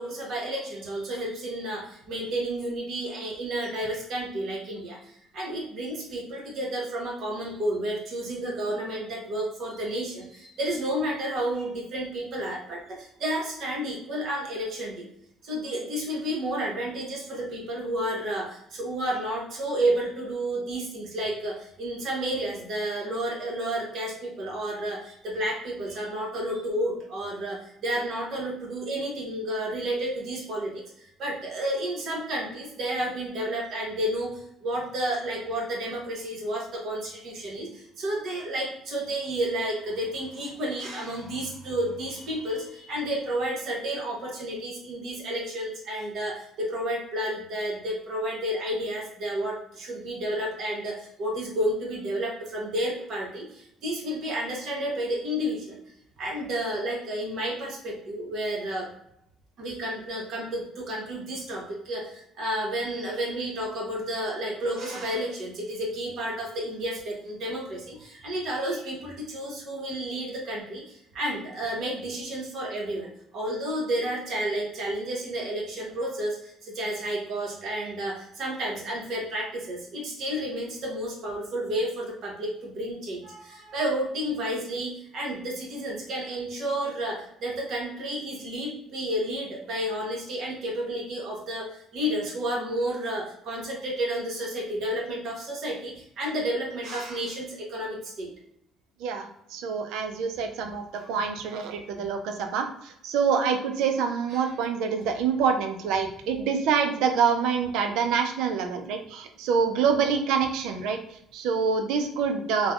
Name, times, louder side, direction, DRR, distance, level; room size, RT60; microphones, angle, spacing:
voice 1, 0.0-15.1 15.4-55.8 56.2-58.9 59.6-98.3 100.9-101.1, right 1 dB, 60° right, -3 dB, 1.1 m, -31 dB
voice 2, 99.0-112.7, right 6 dB, 80° right, 5 dB, 0.4 m, -26 dB
3.3 x 2.2 x 2.3 m, 0.75 s
cardioid pair, 100°, 0 cm